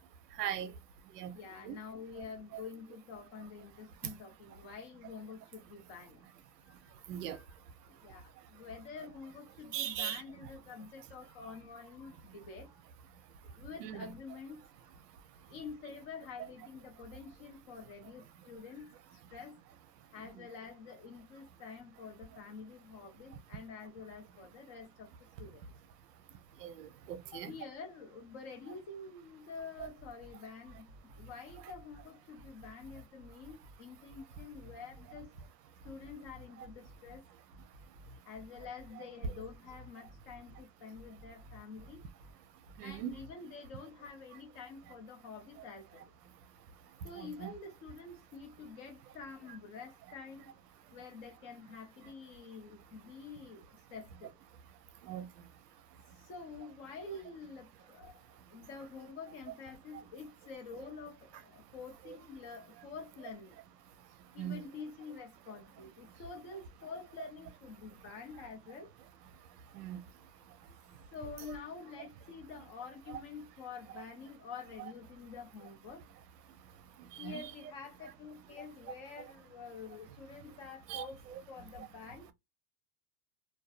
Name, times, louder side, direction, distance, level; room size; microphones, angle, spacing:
voice 1, 0.4-0.7 1.1-1.3 1.6-1.8 2.2-2.3 2.5-2.6 7.1-7.4 9.7-10.2 13.8-14.1 20.3-20.4 26.6-27.5 31.6-31.7 36.6-36.7 39.0-39.1 42.8-43.2 47.1-47.5 49.5-49.6 55.0-55.3 59.9-60.0 62.0-62.2 64.4-64.6 69.7-70.0 73.9-74.0 77.0-77.5 79.2-79.3 80.9-81.4 81.8-81.9, right 10 dB, 75° right, 0.7 m, -40 dB
voice 2, 1.3-6.3 6.7-7.0 7.3-7.4 7.9-12.8 13.4-14.9 15.3-19.6 20.1-25.1 25.4-25.6 27.3-35.3 35.8-37.2 38.2-42.0 42.8-46.1 47.0-50.5 50.9-54.3 56.1-63.6 64.3-68.9 71.1-76.0 77.2-81.2 81.5-82.3, left 5 dB, 30° left, 0.7 m, -48 dB
sound 1, 29.6-30.3 30.6-32.0 32.4-33.8 34.1-35.5 35.8-37.2 37.5-38.9 39.2-40.6 40.9-42.3 42.6-43.3, equal, 25° right, 0.5 m, -55 dB
2.5 x 2.2 x 2.4 m
supercardioid pair, 150°, 48 cm